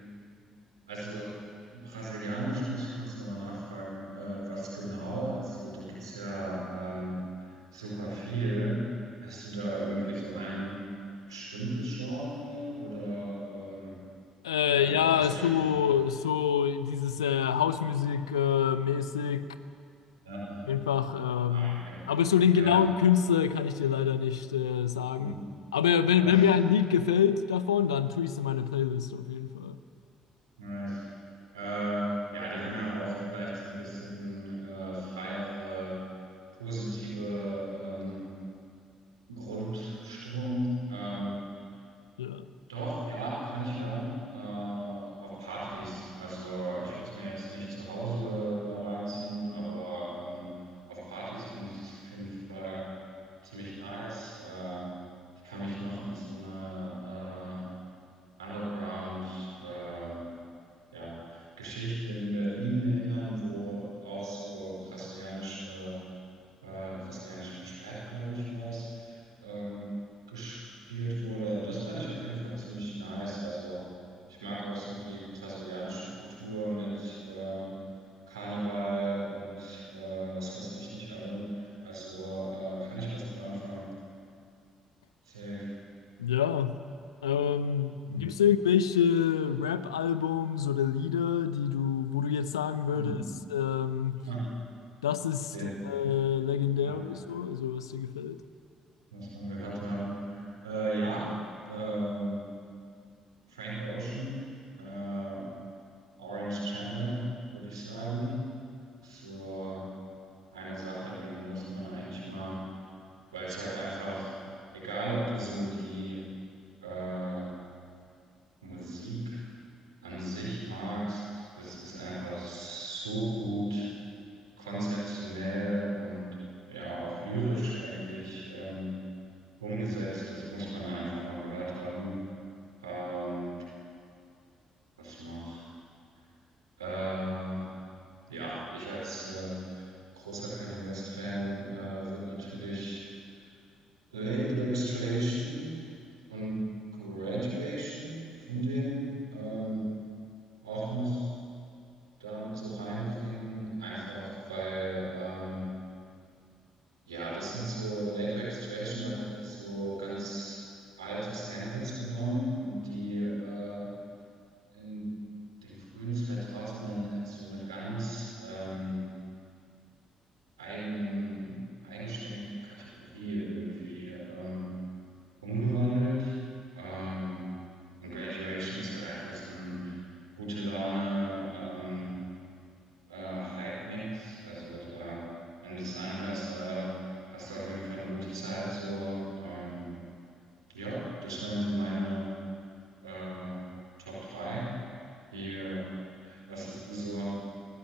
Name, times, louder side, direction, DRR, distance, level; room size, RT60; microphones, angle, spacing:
voice 1, 0.9-1.3 1.7-8.8 9.2-10.8 11.3-14.0 14.7-15.4 15.8-15.9 20.2-20.7 21.5-22.1 22.5-22.7 25.1-25.4 26.2-26.4 30.6-31.1 31.5-36.1 36.5-38.3 39.3-41.4 42.7-50.6 50.9-52.9 53.4-54.9 55.4-57.7 58.4-60.2 60.9-66.1 66.6-69.9 70.3-70.6 70.9-73.8 74.3-77.7 78.3-83.9 85.3-85.7 88.0-88.4 92.9-93.2 94.2-94.5 95.5-96.1 96.8-97.1 99.1-101.3 101.7-102.5 103.5-104.4 104.8-105.5 106.2-107.2 107.5-108.4 109.0-109.8 110.5-112.6 113.3-114.3 114.7-116.2 116.8-117.5 118.6-119.4 120.0-123.9 124.6-126.4 126.7-128.9 129.6-132.1 132.8-133.5 135.0-135.7 136.8-137.7 138.3-139.9 140.1-143.0 144.1-145.8 146.3-146.6 146.9-149.8 150.6-151.3 152.2-155.7 157.1-160.6 161.0-163.9 164.7-165.1 165.6-169.1 170.6-171.6 171.8-174.7 175.4-176.4 176.8-177.5 178.0-180.1 180.4-182.2 183.1-185.2 185.6-189.9 190.7-192.3 193.0-193.6 194.0-194.7 195.3-195.9 196.2-197.3, right 1 dB, 85° right, -4 dB, 4.8 m, -36 dB
voice 2, 14.4-19.5 20.7-25.4 25.7-29.8 42.2-42.5 86.2-86.8 87.2-93.2 93.5-94.3 95.0-95.5 95.8-98.4, left 8 dB, 80° left, 14 dB, 0.6 m, -26 dB
19.5 x 16.5 x 9.0 m, 2.4 s
figure-of-eight pair, 40°, 3 cm